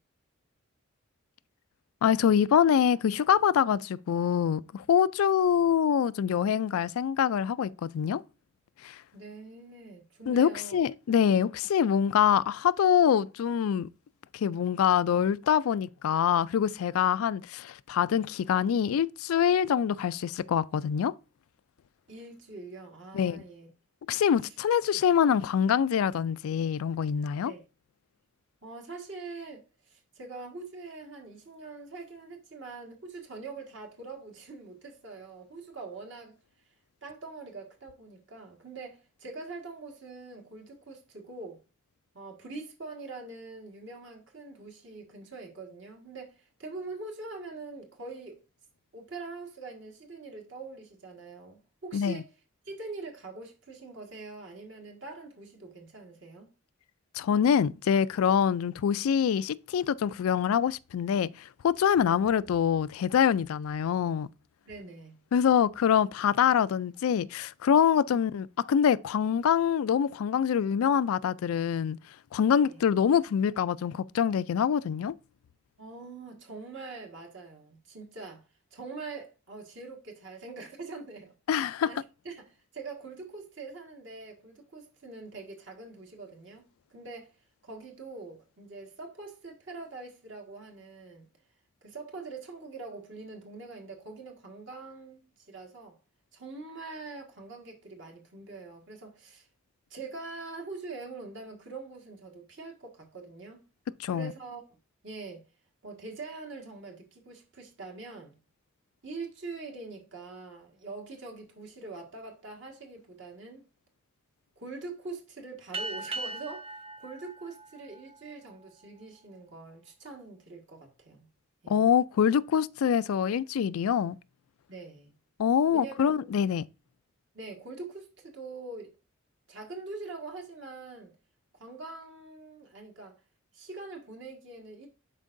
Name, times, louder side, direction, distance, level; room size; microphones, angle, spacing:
voice 1, 2.0-8.2 8.8-9.0 10.3-13.9 14.3-21.1 23.1-23.4 24.1-27.5 51.9-52.2 57.1-64.3 65.3-72.0 72.3-75.1 81.5-81.9 104.0-104.3 121.7-124.2 125.4-126.6, left 8 dB, 85° left, 0.3 m, -25 dB
voice 2, 9.1-10.8 22.1-23.7 24.4-24.5 27.4-27.6 28.6-36.4 37.0-41.6 42.1-48.4 48.9-52.3 52.6-56.5 64.6-65.1 68.1-68.2 72.6-72.8 75.8-78.4 78.7-81.3 81.8-82.0 82.2-86.6 86.9-87.3 87.6-91.3 91.8-96.0 96.3-99.5 99.9-103.6 104.1-104.6 105.0-105.4 105.8-108.3 109.0-113.6 114.5-121.2 121.6-121.9 124.7-125.1 125.7-126.4 127.3-128.9 129.5-131.1 131.5-133.2 133.5-134.9, right 3 dB, 60° right, 1.6 m, -43 dB
sound 1, 115.7-118.7, right 3 dB, 25° right, 0.6 m, -39 dB
11.0 x 4.6 x 2.6 m
head